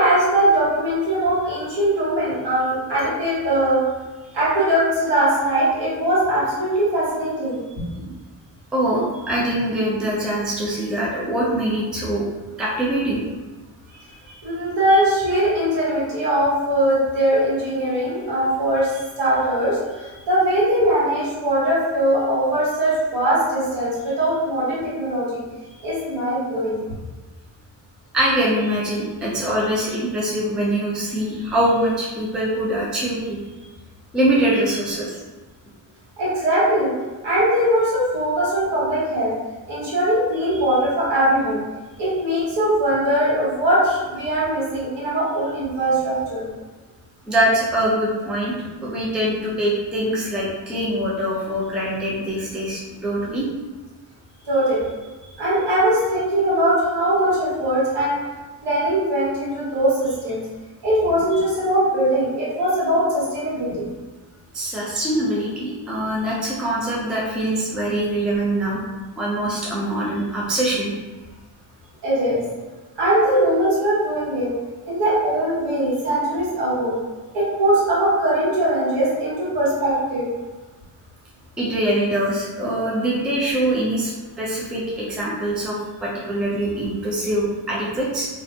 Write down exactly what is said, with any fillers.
As the documentary about ancient Roman um, aqueduct- uh, aqueducts last night. It was absolutely fascinating. Oh, I didn't get the chance to see that. What made it so captivating? Mm, The sheer ingenuity of uh, their engineering, uh, for starters, the way they managed water flow over such vast distance without modern technology is mind blowing. I can imagine. It's always impressive when you see how much people could achieve with limited resources. Exactly, and they were so focused on public health, ensuring clean water for everyone. It makes you wonder what we are missing in our own infrastructure. That's a good point. We tend to take things like clean water for granted these days, don't we? Totally. And I was thinking about how much effort and planning went into those systems. It wasn't just about building, it was about sustainability. Sustainability, uh, that's a concept that feels very relevant now, almost a modern obsession. It is. And the Romans were doing it in their own way centuries ago. It puts our current challenges into perspective. It really does. Uh, did they show any specific examples of particularly impressive adequates?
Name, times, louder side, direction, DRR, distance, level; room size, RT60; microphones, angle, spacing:
voice 1, 0.0-3.8 4.3-7.6 7.9-8.0 14.4-18.9 19.2-19.8 20.3-25.4 25.8-26.8 36.2-36.9 37.2-39.3 39.7-41.6 42.0-46.5 54.5-54.9 55.4-58.2 58.6-60.4 60.8-63.9 72.0-72.4 73.0-74.5 74.9-77.0 77.3-80.3, right 1 dB, 65° right, -8 dB, 1.3 m, -20 dB
voice 2, 8.7-12.2 12.6-13.2 14.3-14.4 20.2-20.3 25.7-25.9 28.1-33.4 34.1-35.2 40.5-40.6 47.3-48.6 48.8-53.5 64.5-68.8 69.2-70.9 81.6-84.1 84.4-88.3, right 1 dB, ahead, -5 dB, 0.4 m, -23 dB
2.5 x 2.2 x 2.7 m, 1.2 s
cardioid pair, 110°, 44 cm